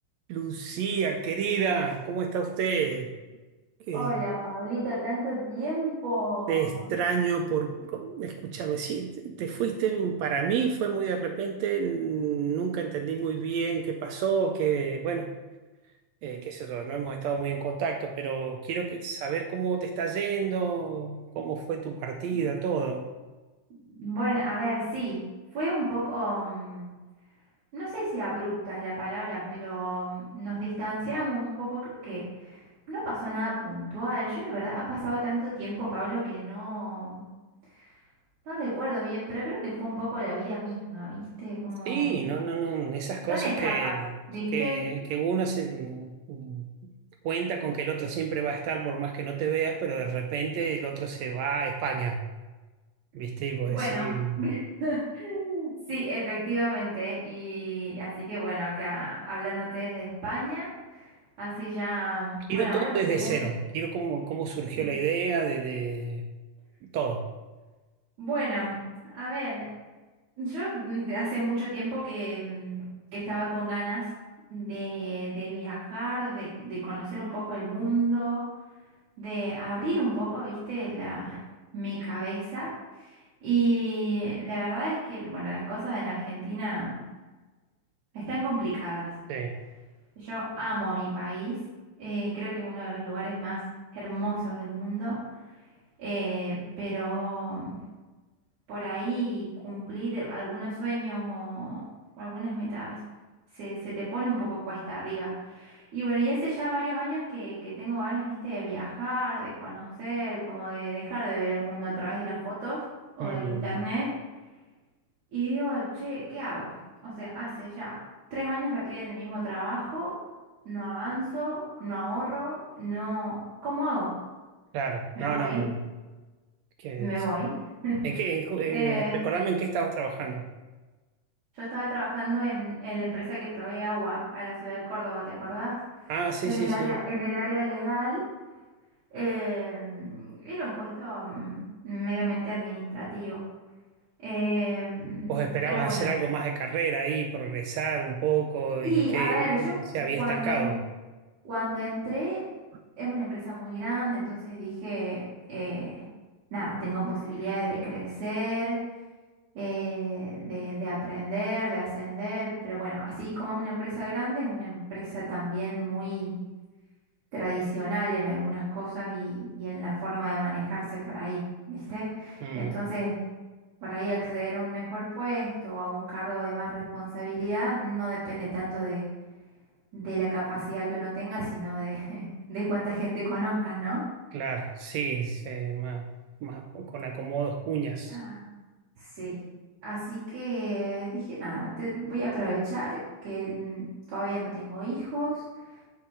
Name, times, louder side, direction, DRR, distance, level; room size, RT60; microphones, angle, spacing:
voice 1, 0.3-3.1 3.9-4.2 6.5-15.3 16.2-23.0 41.9-44.1 44.5-46.9 47.2-52.2 53.1-54.5 62.5-66.2 66.8-67.3 89.3-89.6 113.2-113.7 124.7-125.8 126.8-127.2 128.0-130.4 136.1-137.0 145.3-149.7 149.9-150.8 172.4-172.8 184.3-186.1 186.4-188.2, right 6 dB, 85° right, 4 dB, 1.5 m, -29 dB
voice 2, 3.9-6.9 24.0-25.2 25.5-26.9 27.7-32.6 32.9-37.2 37.8-37.9 38.4-42.3 43.3-43.9 44.3-44.8 53.7-61.1 61.4-63.3 64.8-64.9 68.2-68.9 69.1-69.7 70.4-72.8 73.1-74.1 74.5-78.4 79.2-81.4 81.7-82.7 83.0-87.0 88.1-89.1 90.2-91.6 92.0-93.6 93.9-95.2 96.0-97.8 98.7-101.8 102.2-103.0 103.5-112.8 113.2-114.1 115.3-116.7 117.0-118.0 118.3-120.2 120.6-123.4 123.6-124.1 125.2-125.6 127.0-127.5 127.8-128.2 128.7-129.2 131.5-136.1 136.4-138.2 139.1-143.4 144.2-146.1 148.8-149.7 150.1-150.7 151.4-152.4 153.0-155.2 155.5-156.0 156.5-158.8 159.5-166.4 167.3-171.4 171.7-173.1 173.8-179.1 179.9-184.0 188.1-188.5 189.0-189.4 189.8-193.9 194.1-195.4, right 2 dB, 70° right, -11 dB, 3.4 m, -32 dB
7.0 x 6.8 x 3.4 m, 1.2 s
omnidirectional pair, 3.6 m